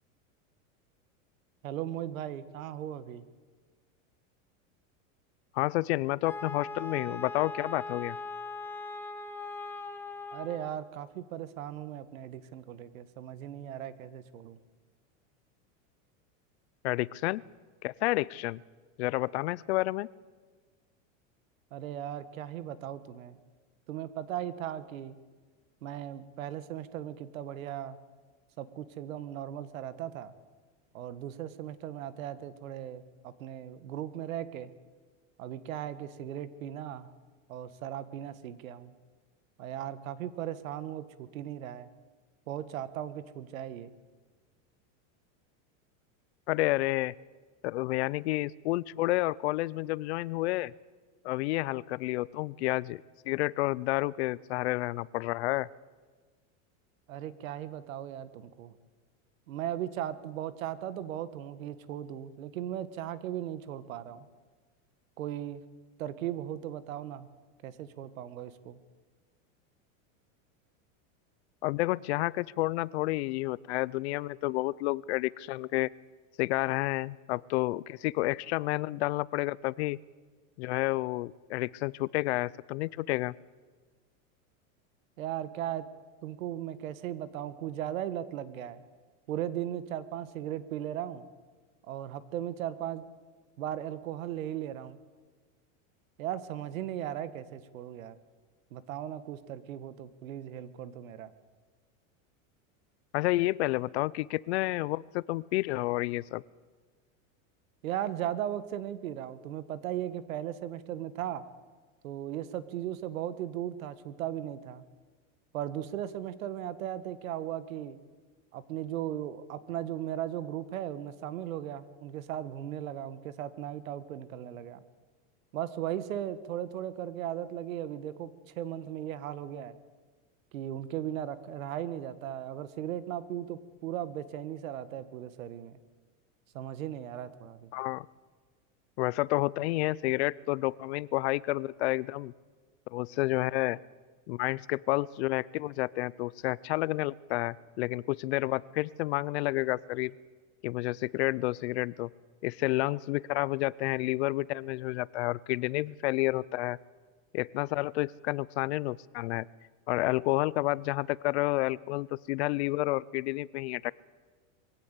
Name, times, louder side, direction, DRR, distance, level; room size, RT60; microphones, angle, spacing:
voice 1, 1.6-3.2 10.3-14.6 21.7-23.4 23.9-25.1 25.8-28.0 28.6-30.3 30.9-34.7 35.4-37.1 37.5-38.9 39.6-41.9 42.5-43.9 57.1-58.7 59.5-64.3 65.2-65.6 66.0-67.3 67.6-68.8 85.2-85.8 86.2-88.8 89.3-91.3 91.9-93.1 93.6-95.0 96.2-98.2 98.7-101.3 107.8-111.4 112.0-114.8 115.5-118.0 118.5-124.8 125.5-129.8 130.5-135.8 136.5-137.7, right 11 dB, 80° right, 15 dB, 1.6 m, -37 dB
voice 2, 5.5-8.2 16.8-17.4 17.8-18.6 19.0-20.1 46.5-47.1 47.6-50.7 51.2-55.7 71.6-75.9 76.4-80.0 80.6-83.3 103.1-106.4 137.7-138.1 139.0-142.3 142.9-143.8 144.3-150.1 150.6-152.1 152.4-156.8 157.3-159.5 159.9-163.9, left 19 dB, 55° left, 23 dB, 0.6 m, -30 dB
Wind instrument woodwind instrument, 6.2-10.8, left 3 dB, 5° left, 0.8 m, -40 dB
22.5 x 16.5 x 8.2 m, 1.4 s
supercardioid pair, 165°, 40 cm